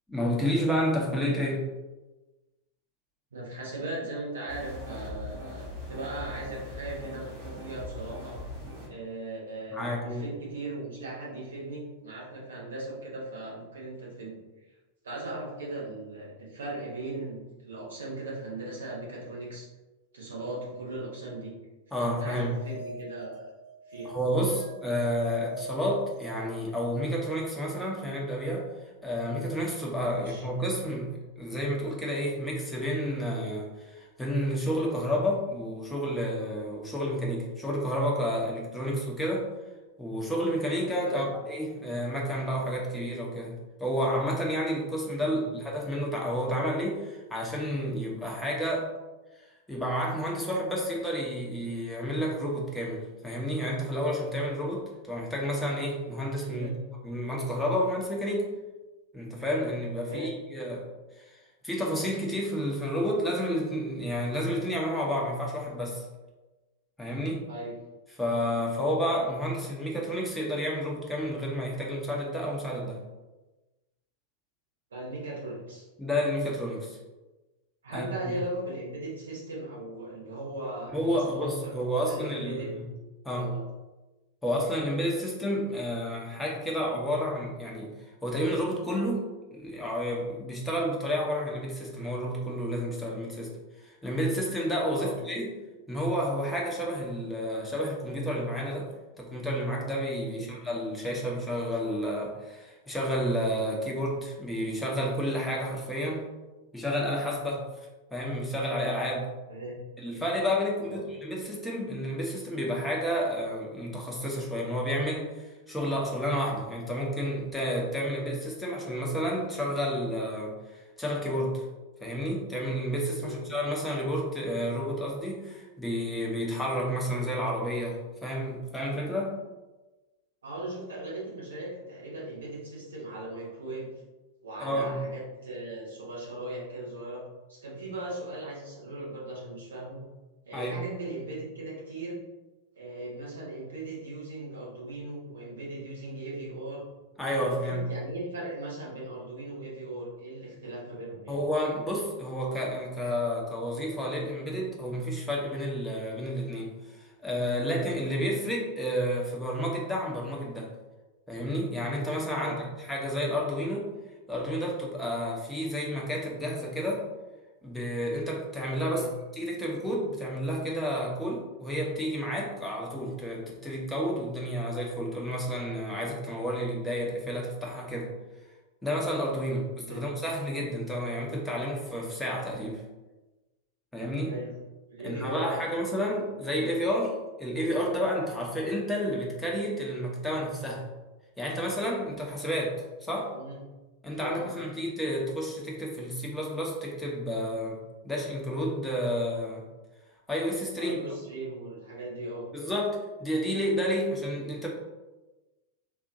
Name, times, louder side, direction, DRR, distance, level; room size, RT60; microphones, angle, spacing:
voice 1, 0.1-1.7 9.7-10.3 21.9-22.6 24.0-28.7 29.0-39.5 40.0-48.9 49.7-56.7 57.0-58.5 59.1-60.9 61.2-61.4 61.6-66.0 67.0-67.5 68.2-73.0 76.0-77.0 77.9-78.1 80.9-82.7 83.2-83.6 84.4-93.6 93.8-95.5 95.9-106.2 106.7-107.7 108.1-109.3 110.0-121.7 122.0-129.4 134.6-135.0 140.5-140.8 147.2-147.9 151.3-160.7 161.3-163.9 164.3-167.1 167.6-169.0 169.4-178.1 178.8-182.8 183.9-184.3 185.0-190.9 191.4-193.3 194.0-199.6 200.3-201.0 202.5-204.7, equal, 5° left, -3 dB, 0.8 m, -30 dB
voice 2, 3.3-8.4 8.9-14.3 15.0-19.7 20.1-21.5 22.0-23.5 23.9-24.1 30.0-30.5 41.0-41.2 45.2-45.5 56.5-56.8 60.0-60.3 67.5-67.7 74.9-75.9 77.8-82.7 83.3-83.6 94.9-95.1 100.3-100.5 109.5-109.8 110.8-111.0 123.1-123.5 130.4-133.9 134.4-137.2 137.5-140.0 140.4-142.2 142.8-146.9 147.3-151.4 162.3-162.6 168.8-169.1 179.8-180.0 184.2-184.5 184.9-185.6 193.3-193.6 194.1-194.5 200.7-202.5, right 2 dB, 70° right, -4 dB, 1.0 m, -38 dB
sound 1, 4.5-8.9, left 1 dB, 45° right, 1.2 m, -40 dB
sound 2, 22.4-27.3, right 2 dB, 55° left, 0.6 m, -43 dB
3.7 x 2.7 x 2.7 m, 1.1 s
figure-of-eight pair, 90°, 0 cm